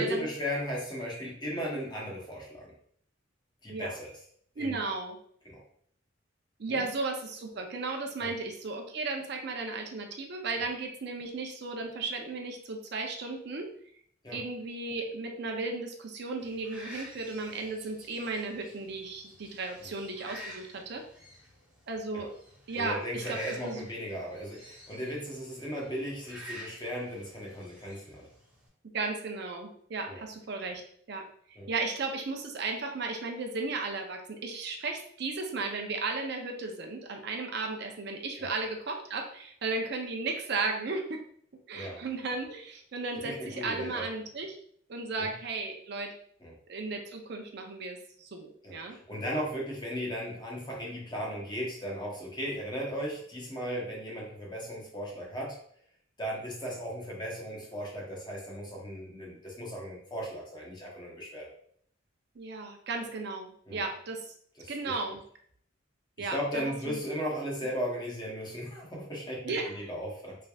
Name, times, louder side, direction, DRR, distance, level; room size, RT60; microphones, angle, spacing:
voice 1, 0.0-2.7 3.6-4.1 4.6-4.8 5.4-5.6 6.7-6.8 8.2-8.3 14.2-14.4 19.8-19.9 22.1-22.2 22.7-28.3 30.1-30.2 31.6-31.7 38.4-38.5 41.7-42.0 43.2-44.0 45.2-45.3 46.4-46.5 48.6-55.6 56.2-61.5 63.7-63.8 64.6-64.9 66.2-70.4, equal, 20° left, -3 dB, 1.0 m, -36 dB
voice 2, 4.6-5.2 6.6-13.7 14.3-21.0 21.9-22.3 22.7-23.4 23.6-23.9 28.9-30.8 31.1-41.2 41.7-44.6 44.9-46.1 46.7-49.0 62.4-64.3 64.7-65.2 66.2-67.0 69.4-69.8, right 3 dB, 55° right, 3 dB, 0.5 m, -35 dB
sound 1, 16.4-28.7, equal, 5° right, 1.1 m, -49 dB
3.7 x 3.2 x 2.3 m, 0.62 s
head